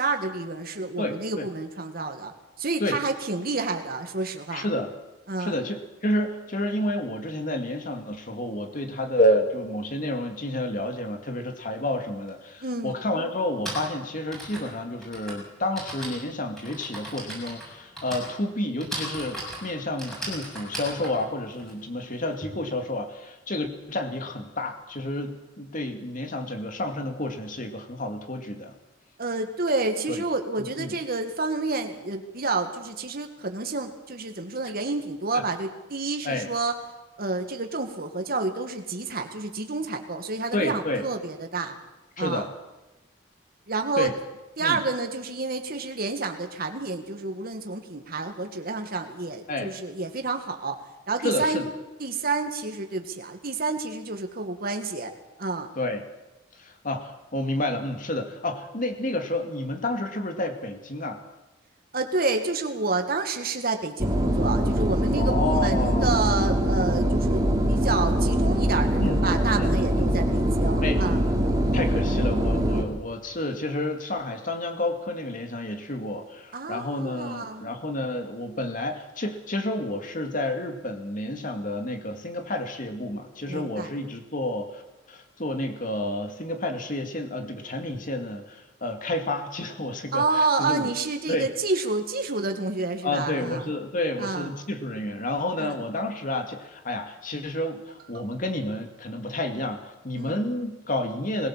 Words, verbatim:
二的利润是我们那个部门创造的，所以他还挺厉害的，说实话。是的，嗯，是的，就就是就是因为我之前在联想的时候，我对它的就某些内容进行了了解嘛，特别是财报什么的。我嗯看完之后，我发现其实基本上就是当时联想崛起的过程中，呃，to B，尤其是面向政府销售啊，或者是什么学校机构销售啊，这个占比很大，其实对联想整个上升的过程是一个很好的托举的。呃，对，其实对，我我觉得这嗯个方便面呃比较就是其实可能性就是怎么说呢，原因挺多吧。就第一是哎，说，呃，这个政府和教育都是集采，就是集中采购，所以它的对对，量特别的大啊。是的，然后对，第二个嗯，呢，就是因为确实联想的产品就是无论从品牌和质量上，也就哎，是也非常好。然后第是的，三，是的，第三其实对不起啊，第三其实就是客户关系，嗯。对。啊，我明白了，嗯，是的，哦，那那个时候你们当时是不是在北京啊？呃，对，就是我当时是在北京工作，就是我们那个部门的哦，呃，就是比较集中一点儿的人吧，大部分也都在北京哎，啊。太可惜了，我我我是其实上海张江高科那个联想也去过，然后呢，然啊，后呢，我本来其其实我是在日本联想的那个 ThinkPad 事业部嘛，其实明白。我是一直做做那个 ThinkPad 事业线呃这个产品线的呃开发，其实我是哦个其实哦，你我是这个对技术技术的同学是啊，吧？对，我是对，我是嗯技术人员。然后呢，我嗯当时啊，其哎呀，其实我们跟你们可能不太一样，你们搞营业的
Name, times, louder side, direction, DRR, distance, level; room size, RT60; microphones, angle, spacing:
voice 1, 0.0-2.3 2.6-4.7 5.3-5.6 12.6-13.0 29.2-36.7 37.2-41.7 42.2-42.5 43.7-44.1 44.6-50.8 51.1-51.6 52.0-55.1 55.4-55.7 61.9-71.2 76.5-77.6 83.5-83.9 90.1-93.7 94.2-94.5 95.6-95.7 100.2-100.4, right 3 dB, 50° right, 5 dB, 2.0 m, -29 dB
voice 2, 1.0-1.5 2.8-3.0 4.5-4.9 5.4-28.7 30.1-30.2 30.6-30.9 35.3-35.4 36.2-36.5 40.5-41.0 42.2-42.5 44.0-44.1 44.6-44.8 49.5-49.7 51.2-51.7 55.8-56.1 56.6-61.2 65.2-66.1 69.0-70.1 70.8-71.0 71.7-84.8 85.1-90.9 91.3-91.5 93.0-101.5, left 1 dB, 45° left, 5 dB, 2.2 m, -30 dB
Typing, 12.3-12.4 13.3-22.5, equal, 5° left, 7.2 m, -37 dB
sound 1, 64.0-72.8, equal, 20° right, 3.2 m, -23 dB
21.0 x 17.0 x 7.5 m, 1.0 s
head